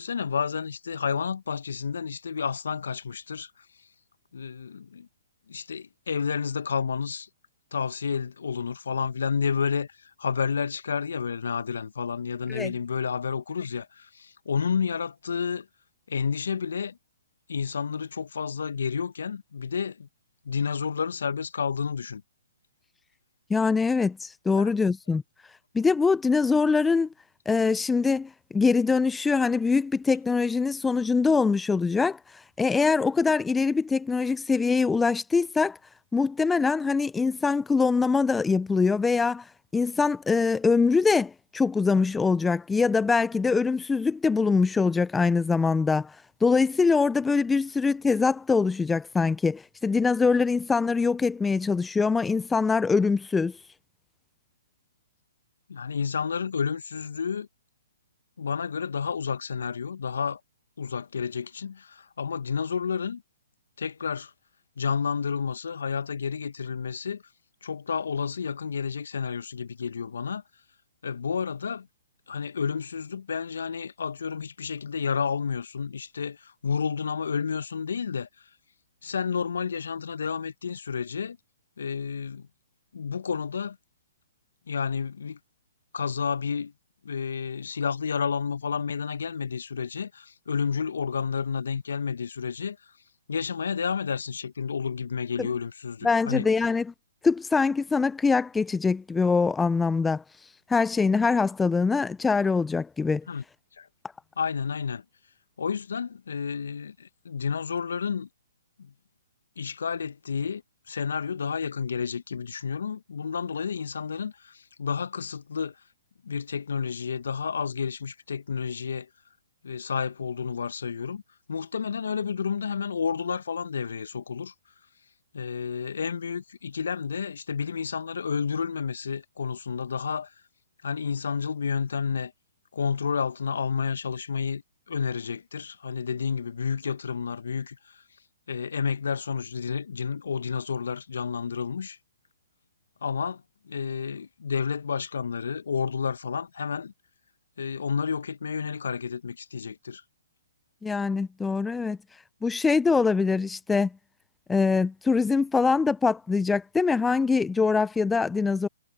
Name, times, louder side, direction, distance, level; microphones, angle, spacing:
voice 1, 0.0-3.5 4.3-5.1 5.5-7.3 7.7-15.7 16.1-17.0 17.5-20.1 20.4-22.2 24.5-24.7 55.7-57.5 58.4-60.4 60.8-63.2 63.8-64.3 64.8-67.2 67.6-70.4 71.0-71.9 72.3-78.3 79.0-81.4 81.8-82.5 82.9-83.8 84.7-85.4 85.9-86.7 87.0-92.8 93.3-96.5 103.3-103.4 103.8-103.9 104.4-105.0 105.6-108.3 108.8-108.9 109.6-110.6 110.9-115.7 116.2-119.1 119.6-121.2 121.5-124.5 125.3-130.3 130.8-132.3 132.7-134.6 134.9-138.0 138.5-142.0 143.0-146.9 147.6-150.0, left 6 dB, 65° left, 1.3 m, -30 dB
voice 2, 23.5-25.2 25.7-27.1 27.5-32.2 32.6-35.8 36.1-39.4 39.7-46.1 46.4-53.5 95.4-95.5 96.0-96.9 97.2-100.2 100.7-103.2 150.8-152.0 152.4-153.9 154.5-158.7, left 4 dB, 10° left, 0.7 m, -23 dB
figure-of-eight pair, 130°, 0 cm